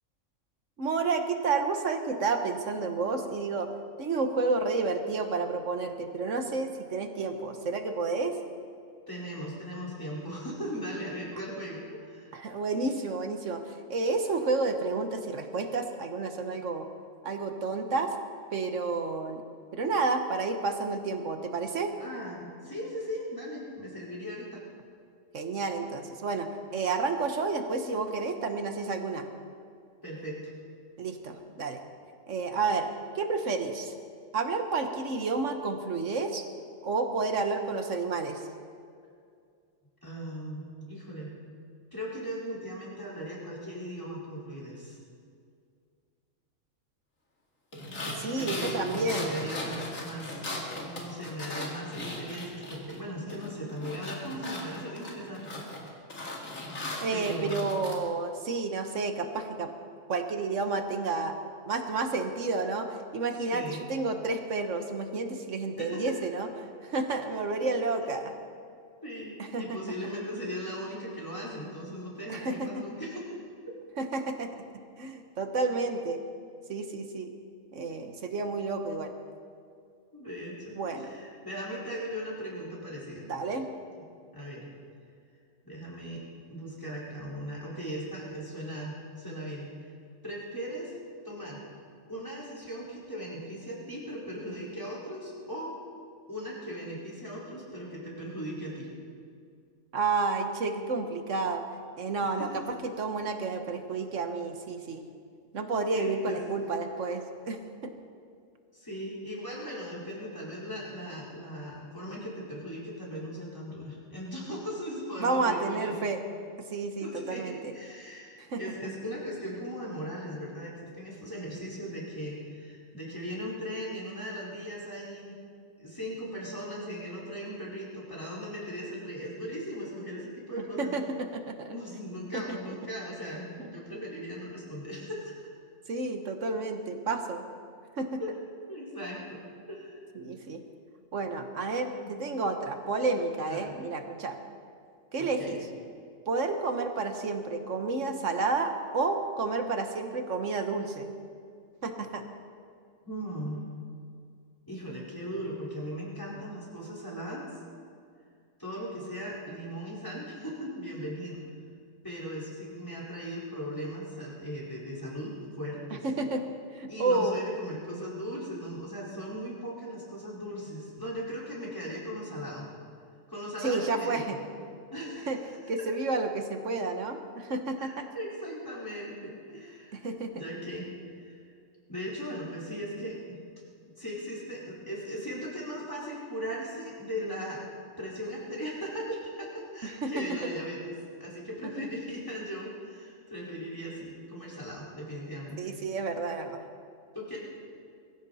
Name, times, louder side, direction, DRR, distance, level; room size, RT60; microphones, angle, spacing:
voice 1, 0.8-3.7 4.0-8.4 12.3-16.9 17.2-18.1 18.5-19.4 19.7-21.9 25.3-29.3 31.0-31.8 32.3-32.9 33.1-33.9 34.3-36.4 36.8-38.5 48.2-49.3 57.0-59.7 60.1-61.3 61.7-66.5 66.8-68.3 69.5-69.8 72.3-72.8 74.0-74.5 75.0-76.2 76.7-77.3 77.7-79.1 80.8-81.1 83.2-83.7 99.9-101.6 102.0-102.5 102.8-105.1 105.5-107.9 115.2-116.2 116.7-117.7 118.5-118.6 130.8-131.7 132.3-132.6 135.9-137.4 138.0-138.2 140.1-140.6 141.1-144.4 145.1-145.6 146.3-151.1 151.8-152.3 166.0-166.4 166.7-167.4 173.6-174.4 175.3-175.4 175.7-178.0 179.9-180.3 189.8-190.5 191.6-191.9 195.6-196.6, right 3 dB, 70° right, 6 dB, 1.5 m, -30 dB
voice 2, 9.1-12.3 22.0-24.6 30.0-30.5 40.0-41.3 41.9-45.0 48.3-55.7 57.1-57.7 63.5-63.8 65.8-66.1 69.0-73.3 80.1-83.2 84.3-84.7 85.6-86.2 86.5-89.7 90.2-90.9 91.2-91.6 92.1-95.7 96.3-98.9 102.2-102.5 105.9-106.4 108.7-115.9 117.0-125.3 125.8-130.9 131.7-135.3 138.2-138.3 138.7-139.4 139.7-140.0 142.0-142.1 143.5-143.8 145.2-145.6 153.0-153.7 154.7-157.5 158.6-161.4 162.0-166.1 166.9-172.7 173.3-174.2 174.9-175.3 177.8-180.0 180.3-181.4 181.9-183.4 184.0-187.6 188.0-195.7 197.1-197.4, equal, 15° left, -6 dB, 4.6 m, -38 dB
sound 1, 47.7-53.0 53.3-58.0, left 2 dB, 90° left, 2.8 m, -38 dB
22.5 x 15.0 x 4.2 m, 2.3 s
omnidirectional pair, 1.3 m